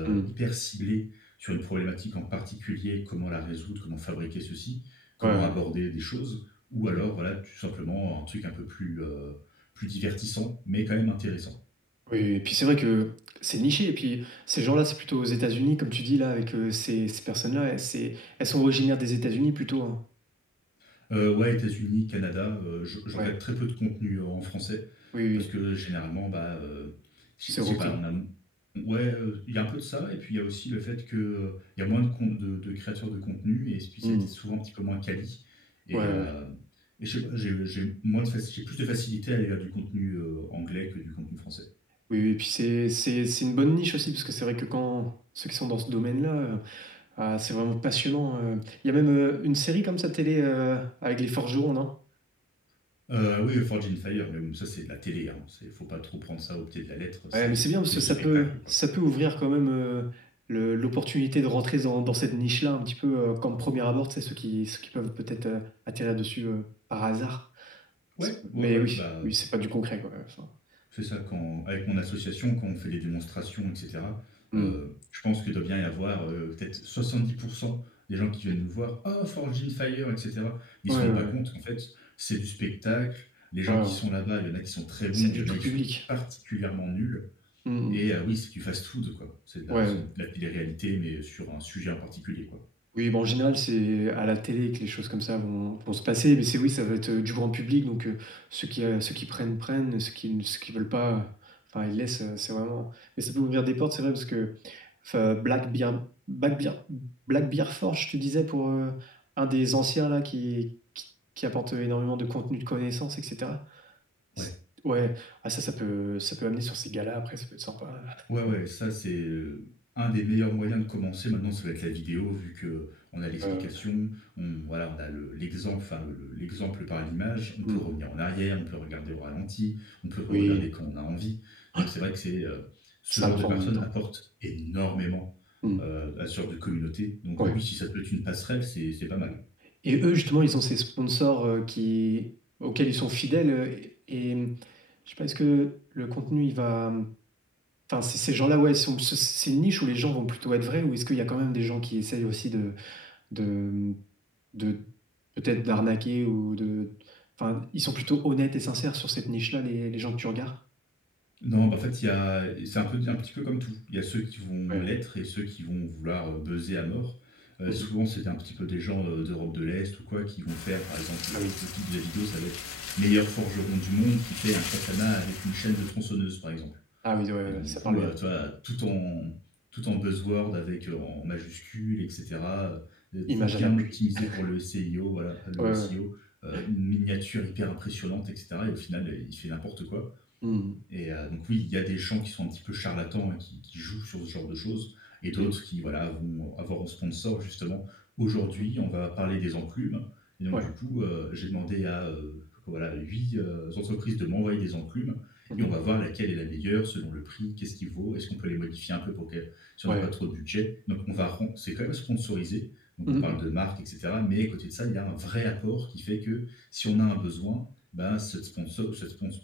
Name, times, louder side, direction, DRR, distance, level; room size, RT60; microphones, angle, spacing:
voice 1, 0.0-6.4 6.7-9.3 9.8-11.5 20.8-26.9 27.4-28.2 28.7-31.5 31.8-36.6 37.0-41.6 53.1-57.6 57.9-58.1 68.2-69.3 70.9-74.1 74.5-74.9 75.2-85.7 86.1-87.2 87.9-92.4 114.4-114.5 118.3-119.6 119.9-135.2 135.8-139.4 161.4-176.7 177.4-179.3 179.7-182.8 183.1-186.1 186.4-190.0 190.9-200.0 200.4-205.1 205.6-212.6 213.2-217.6 217.9-219.4, equal, 50° left, 1 dB, 6.9 m, -31 dB
voice 2, 5.2-5.5 12.1-13.1 13.4-20.0 23.2-23.3 25.1-25.5 27.5-27.9 34.0-34.3 35.9-36.3 42.1-51.9 57.3-65.6 66.0-66.7 66.9-67.8 68.2-68.3 68.6-70.5 74.5-74.8 80.9-81.3 83.7-84.0 85.1-86.0 87.7-88.0 89.7-90.0 92.9-106.0 106.3-110.7 111.0-111.1 111.4-113.9 114.4-114.5 114.8-118.2 123.4-123.8 127.7-127.8 130.3-130.6 131.7-131.9 133.1-133.7 135.6-135.8 137.4-137.5 139.8-142.3 142.6-147.1 147.9-154.0 154.5-154.8 155.4-160.5 164.7-164.9 167.7-167.9 171.3-171.5 177.0-178.1 183.3-183.7 184.2-184.4 185.6-185.9 186.5-186.7 190.4-190.8 195.4-195.5 198.6-198.7 200.5-200.6 205.5-205.7 209.9-210.1 213.1-213.4, right 1 dB, 40° right, 4 dB, 2.0 m, -28 dB
sound 1, 170.5-175.9, left 7 dB, 80° left, 1.5 m, -39 dB
15.5 x 14.0 x 2.6 m, 0.35 s
head